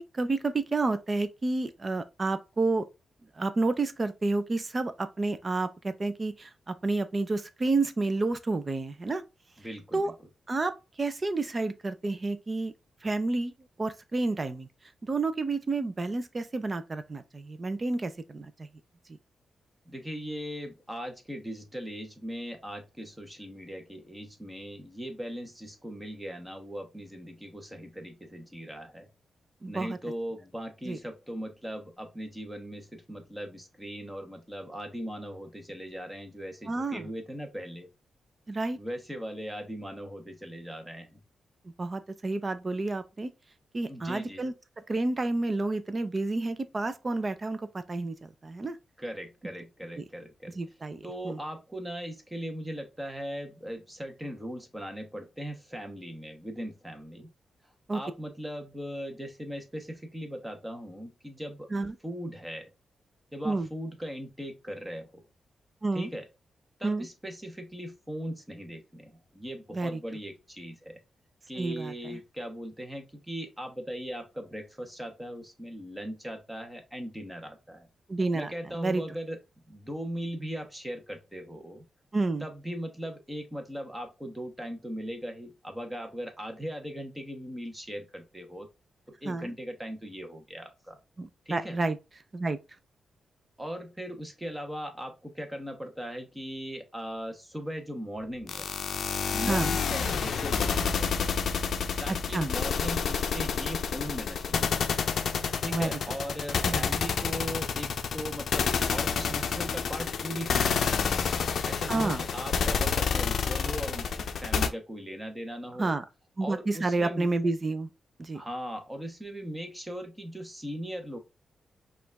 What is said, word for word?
कभी-कभी क्या होता है कि अ, आपको आप नोटिस करते हो कि सब अपने आप कहते हैं कि अपनी-अपनी जो स्क्रीन्स में लॉस्ट हो गए हैं, है ना? बिल्कुल, तो बिल्कुल। आप कैसे डिसाइड करते हैं कि फैमिली और स्क्रीन टाइमिंग दोनों के बीच में बैलेंस कैसे बनाकर रखना चाहिए? मेंटेन कैसे करना चाहिए? जी। देखिए, ये आज के डिजिटल ऐज में, आज के सोशल मीडिया के ऐज में ये बैलेंस जिसको मिल गया ना, वो अपनी ज़िंदगी को सही तरीके से जी रहा है। नहीं बहुत तो अच्छी बात। बाकी जी। सब तो मतलब अपने जीवन में सिर्फ़ मतलब स्क्रीन और मतलब आदि मानव होते चले जा रहे हैं, जो ऐसे झुके हाँ, हुए थे ना पहले, राइट। वैसे वाले आदि मानव होते चले जा रहे हैं। बहुत सही बात बोली आपने कि जी, जी। आजकल स्क्रीन टाइम में लोग इतने बिज़ी हैं कि पास कौन बैठा है उनको पता ही नहीं चलता, है ना? करेक्ट, जी, करेक्ट, करेक्ट, जी, करेक्ट, करेक्ट। जी तो बताइए। हुँ, आपको ना इसके लिए मुझे लगता है अ, सर्टेन रूल्स बनाने पड़ते हैं फैमिली में, विदिन फैमिली। ओके। आप मतलब अ, जैसे मैं स्पेसिफिकली बताता हूँ कि जब हाँ, फूड है, जब आप हुँ, फूड का इंटेक कर रहे हो, हुँ, ठीक है? तब हुँ, स्पेसिफिकली फ़ोन्स नहीं देखने हैं। ये बहुत वेरी गुड, बड़ी एक चीज़ है सही बात है। कि क्या बोलते हैं, क्योंकि आप बताइए, आपका ब्रेकफ़ास्ट आता है, उसमें लंच आता है एंड डिनर आता है। डिनर मैं आता कहता है, वेरी हूँ ट्रू। अगर दो मील भी आप शेयर करते हो, हुँ, तब भी मतलब एक मतलब आपको दो टाइम तो मिलेगा ही। अब अगर आप अगर आधे-आधे घंटे की भी मील शेयर करते हो, तो एक हाँ, घंटे का टाइम तो ये हो गया आपका, रा ठीक है? Right, right. और फिर उसके अलावा आपको क्या करना पड़ता है कि अ, सुबह जो मॉर्निंग है, हाँ, मॉर्निंग का एक रिचुअल बनाना पड़ता है, ताकि अच्छा, मॉर्निंग उठते ही फ़ोन में ना चले जाएँ, ठीक है? Very good. और फैमिली को एक तो मतलब और उस रिचुअल का पार्ट फूड ही होना चाहिए। ऐसा नहीं है हाँ, कि आपका बस अपना रिचुअल हो और फैमिली का कोई लेना-देना ना हो। हाँ, और बाकी सारे उसमें अपने में बिज़ी हों। जी, हाँ, और इसमें भी मेक श्योर कि जो सीनियर लोग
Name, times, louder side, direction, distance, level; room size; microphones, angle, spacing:
voice 1, 0.0-2.9 3.4-9.2 9.9-10.1 10.5-10.7 11.0-12.7 13.0-13.5 13.8-14.7 15.0-18.7 29.6-30.0 30.9-31.0 36.7-37.1 38.5-38.8 41.8-43.3 43.7-44.5 44.9-48.8 50.0-50.1 50.5-51.4 57.9-58.0 61.7-61.9 63.4-63.7 65.8-66.1 66.8-67.1 69.7-70.0 71.6-72.2 78.1-78.5 78.8-79.0 82.1-82.4 89.3-89.5 91.2-92.0 92.3-92.6 99.5-99.7 102.3-102.5 105.7-106.0 106.6-106.9 111.9-112.2 115.8-116.0 116.4-117.9 118.2-118.4, right 3 dB, 30° right, 0.6 m, -30 dB
voice 2, 9.6-10.1 19.9-29.1 29.7-37.9 38.8-41.2 43.9-44.4 49.0-50.6 51.0-57.3 57.9-61.7 62.0-62.7 63.3-65.2 65.9-66.3 66.8-71.0 71.5-77.9 78.3-79.4 79.7-81.8 82.4-88.7 89.1-91.0 91.5-91.8 93.6-98.7 99.3-101.4 102.0-104.9 105.6-111.0 111.6-114.1 114.4-115.9 116.4-117.3 118.3-121.2, equal, 10° right, 1.0 m, -39 dB
sound 1, 98.5-114.7, left 6 dB, 65° left, 0.5 m, -29 dB
5.0 x 2.5 x 3.4 m
cardioid pair, 115°, 0 cm